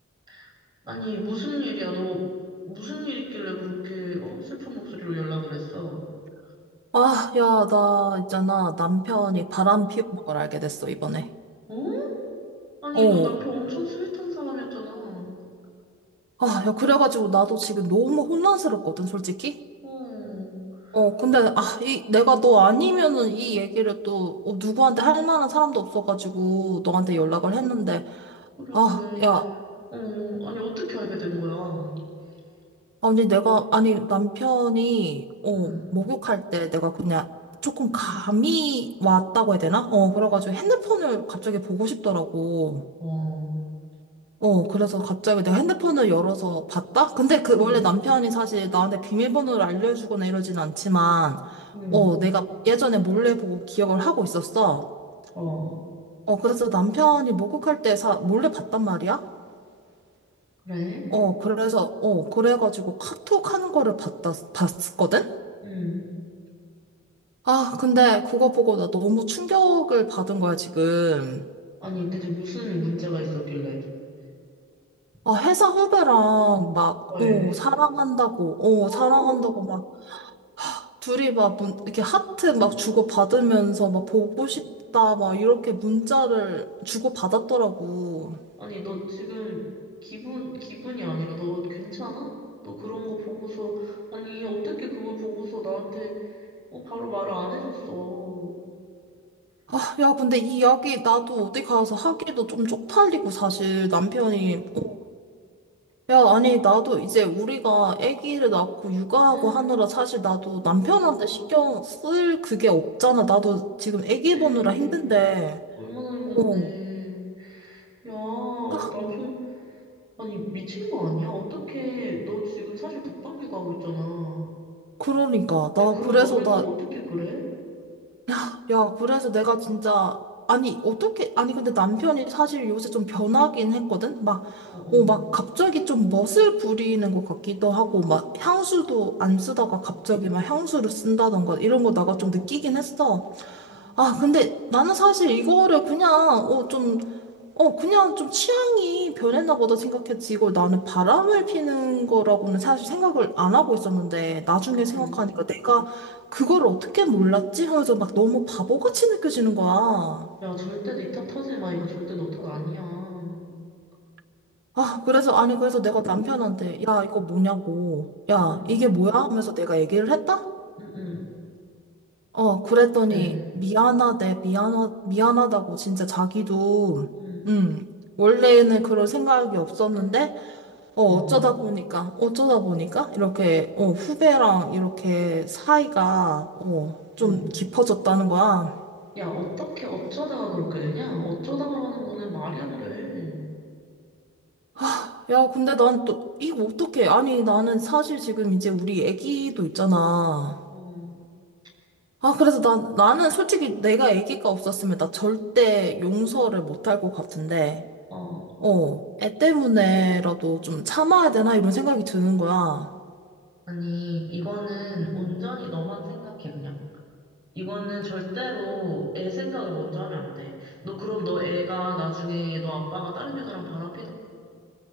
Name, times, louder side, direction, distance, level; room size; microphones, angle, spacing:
voice 1, 0.8-2.3 2.7-6.1 9.1-9.6 11.7-12.1 12.8-15.4 19.8-21.0 21.3-21.4 26.9-27.1 28.6-29.5 29.9-31.9 35.5-35.9 37.9-38.2 40.3-40.8 43.0-43.6 47.6-47.9 51.7-52.1 55.3-55.9 60.6-61.1 65.6-66.1 71.8-73.9 77.1-77.5 78.9-79.3 82.5-83.0 84.5-84.6 88.6-89.6 90.0-92.3 92.6-98.6 104.2-104.9 109.3-109.5 110.6-111.3 114.3-115.1 115.8-119.4 120.2-124.5 125.8-127.4 134.6-135.2 137.9-138.3 139.8-140.0 142.0-142.5 143.7-143.9 154.7-155.2 160.4-163.6 166.2-166.4 168.3-168.8 170.8-171.3 173.1-173.4 177.1-177.5 179.9-180.0 181.1-181.4 187.2-187.5 189.1-193.4 200.7-201.2 208.1-208.5 213.7-216.8 217.5-224.1, equal, 20° right, 7.1 m, -32 dB
voice 2, 6.9-11.3 12.9-13.3 16.4-19.6 20.9-28.0 28.7-29.4 33.0-37.3 37.6-42.8 44.4-51.4 51.9-54.8 56.3-59.2 61.1-65.3 67.5-71.4 75.3-79.8 80.1-80.3 80.6-84.6 84.9-88.4 99.7-104.9 106.1-115.6 116.4-116.7 118.7-118.9 125.0-126.6 128.3-130.2 130.5-134.4 134.9-143.7 144.0-147.0 147.6-160.3 164.8-170.4 172.3-177.1 177.4-177.9 178.2-180.3 181.0-188.7 194.8-200.6 202.2-207.8 208.6-212.9 215.1-215.3, right 3 dB, 55° right, 1.0 m, -21 dB
24.5 x 23.0 x 9.0 m
head